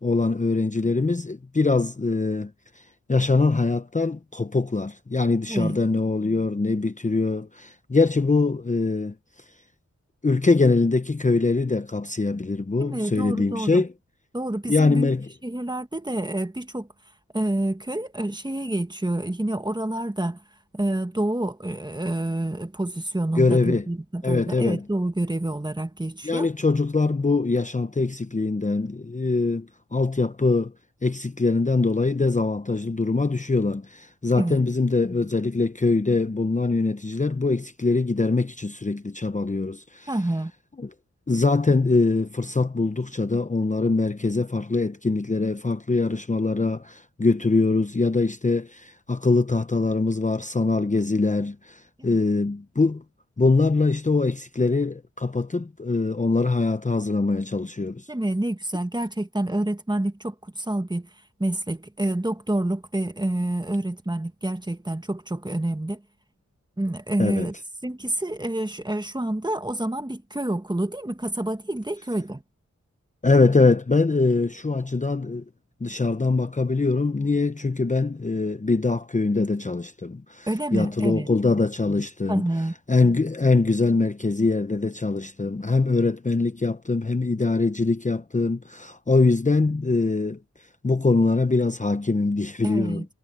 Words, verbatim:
olan öğrencilerimiz biraz e, yaşanan hayattan kopuklar. Yani dışarıda ne oluyor, ne bitiriyor. Gerçi bu e, ülke genelindeki köyleri de kapsayabilir bu Evet, doğru söylediğim doğru. şey. Doğru. Bizim Yani büyük merke- şehirlerde de e, birçok e, köy e, şeye geçiyor. Yine oralarda e, doğu e, pozisyonunda görevi. bildiğim Evet, kadarıyla. evet. Evet, doğu görevi olarak geçiyor. Yani çocuklar bu yaşantı eksikliğinden, e, altyapı eksiklerinden dolayı dezavantajlı duruma düşüyorlar. Evet. Zaten bizim de özellikle köyde bulunan yöneticiler bu eksikleri gidermek için sürekli çabalıyoruz. Hı hı. Zaten e, fırsat buldukça da onları merkeze, farklı etkinliklere, farklı yarışmalara götürüyoruz. Ya da işte akıllı tahtalarımız var, sanal geziler. E, bu bunlarla işte o eksikleri kapatıp e, onları hayata hazırlamaya çalışıyoruz. Değil mi? Ne güzel. Gerçekten öğretmenlik çok kutsal bir meslek. E, doktorluk ve e, öğretmenlik gerçekten çok çok önemli. E, Evet. sizinkisi e, şu e, şu anda o zaman bir köy okulu değil mi? Kasaba değil de köyde. Evet, evet, ben e, şu açıdan e, dışarıdan bakabiliyorum. Niye? Çünkü ben e, bir dağ köyünde de çalıştım. Öyle mi? Yatılı Evet. okulda da Hı çalıştım. hı. En gü- en güzel merkezi yerde de çalıştım. Hem öğretmenlik yaptım, hem idarecilik yaptım. O yüzden e, bu konulara biraz hakimim Evet. diyebiliyorum.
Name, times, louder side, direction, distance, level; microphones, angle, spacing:
voice 1, 0.0-2.5 2.8-2.9 3.1-9.1 10.2-13.9 14.7-15.3 23.4-23.8 24.2-24.8 26.2-30.7 31.0-40.1 40.8-40.9 41.3-53.0 53.4-58.1 67.2-67.5 73.2-75.4 75.8-82.4 82.9-90.4 90.8-93.0, left 3 dB, 25° left, 0.8 m, -23 dB
voice 2, 12.8-13.8 14.3-15.1 15.4-16.9 17.3-20.4 20.7-26.5 34.4-34.6 40.1-40.5 52.0-52.2 58.1-61.1 61.4-66.0 66.8-67.5 67.8-72.4 80.5-81.3 82.3-82.7 92.6-93.1, right 1 dB, 15° right, 1.7 m, -28 dB
wide cardioid pair, 75°, 30 cm